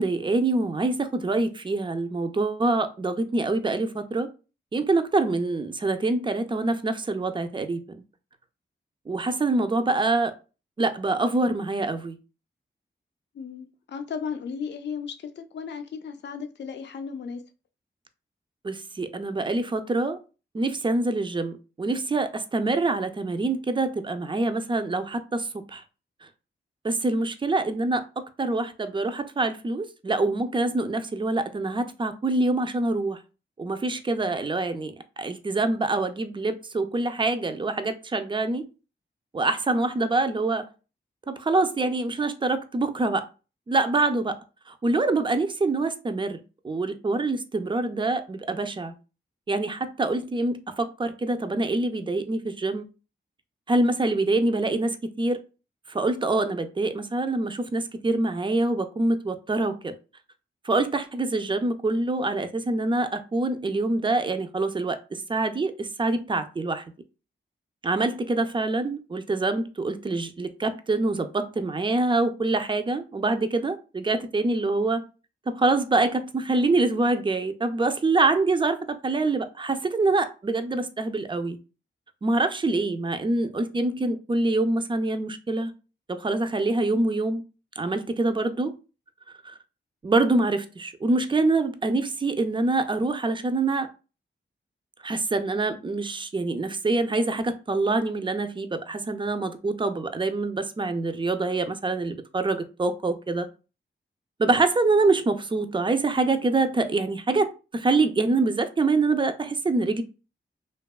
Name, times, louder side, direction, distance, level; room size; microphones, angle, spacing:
voice 1, 0.0-4.3 4.7-8.0 9.1-10.3 10.8-12.2 18.6-20.2 20.5-25.8 26.8-28.0 28.4-33.2 33.6-38.7 39.3-40.7 41.3-43.2 43.7-44.4 44.7-46.4 46.6-48.9 49.5-52.9 53.7-55.4 55.9-59.9 60.6-66.8 67.8-75.0 75.5-81.6 82.2-85.7 86.1-87.4 87.8-88.7 89.4-89.6 90.0-93.9 95.0-103.5 104.4-110.0, right 2 dB, 25° right, 0.3 m, -25 dB
voice 2, 13.4-17.4, left 6 dB, 65° left, 0.4 m, -35 dB
2.7 x 2.2 x 2.3 m
wide cardioid pair, 80°, 20 cm